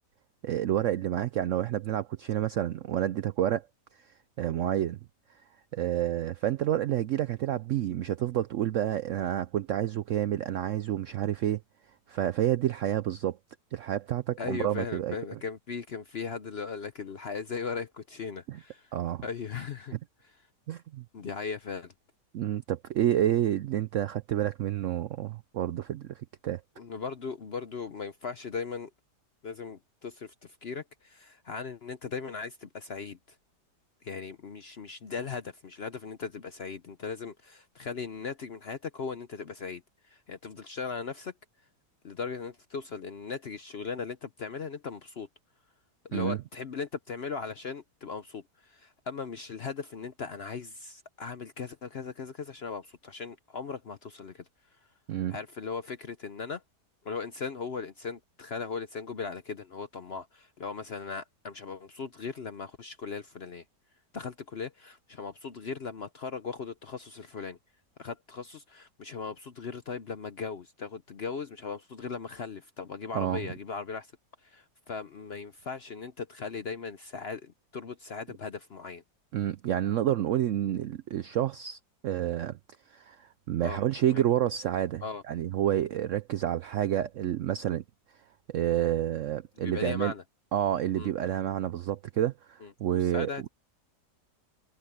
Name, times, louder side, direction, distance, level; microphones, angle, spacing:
voice 1, 0.4-3.7 4.0-5.0 5.7-11.6 12.1-13.4 13.7-15.4 18.5-18.6 18.9-19.2 20.7-21.0 22.3-26.6 46.1-46.4 55.1-55.4 73.1-73.5 79.3-82.6 82.9-87.8 88.5-90.1 90.5-93.3, right 11 dB, 75° right, 0.7 m, -29 dB
voice 2, 14.4-18.9 19.2-20.0 21.1-21.9 26.8-28.9 29.4-33.4 34.0-39.8 40.1-41.3 42.0-45.3 46.0-54.4 55.3-56.6 57.0-63.6 64.1-67.6 68.0-74.1 74.4-79.0 83.6-83.8 84.1-84.2 85.0-85.2 89.6-90.2 90.9-91.1 92.6-93.5, left 5 dB, 55° left, 0.7 m, -38 dB
omnidirectional pair, 1.8 m